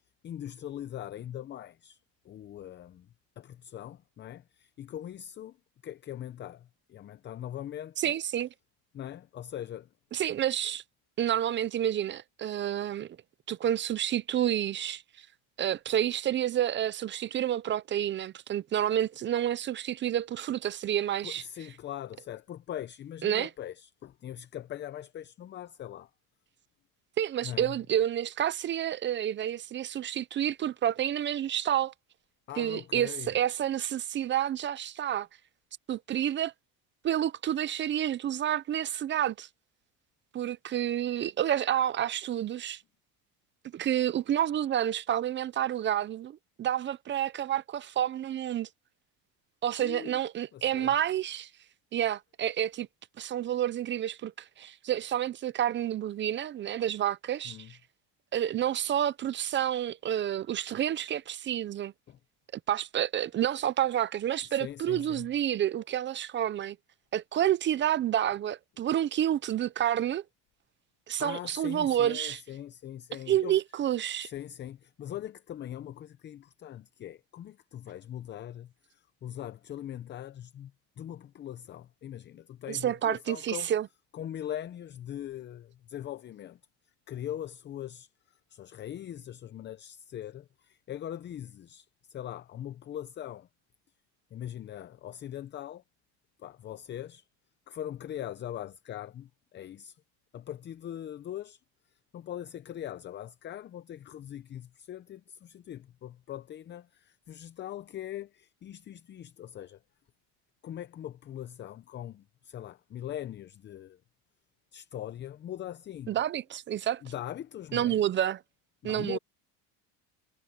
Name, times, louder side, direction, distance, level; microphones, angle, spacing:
voice 1, 0.2-3.1 3.4-5.6 5.8-8.1 8.9-9.9 21.2-26.1 27.4-27.8 32.5-33.3 49.7-50.2 50.5-50.9 57.4-57.7 62.1-62.2 64.5-65.3 71.2-73.5 74.2-80.7 81.0-83.7 84.1-86.6 87.1-93.5 94.3-95.8 96.4-97.3 97.7-100.0 100.3-101.6 101.9-109.8 110.6-114.0 114.7-116.1 117.0-118.0 118.8-119.2, left 11 dB, 30° left, 0.6 m, -41 dB
voice 2, 8.0-8.5 10.1-10.8 11.2-13.2 13.5-15.3 15.6-21.4 23.2-23.5 27.2-31.9 32.6-35.3 35.9-36.5 37.0-39.5 40.3-42.8 43.7-48.7 49.6-51.5 51.9-52.9 53.2-57.8 58.3-61.9 62.7-66.8 67.1-70.2 71.1-72.4 73.3-74.3 82.7-83.9 116.1-117.0 117.7-118.4 118.8-119.2, right 11 dB, 30° right, 0.5 m, -29 dB
cardioid pair, 130°, 39 cm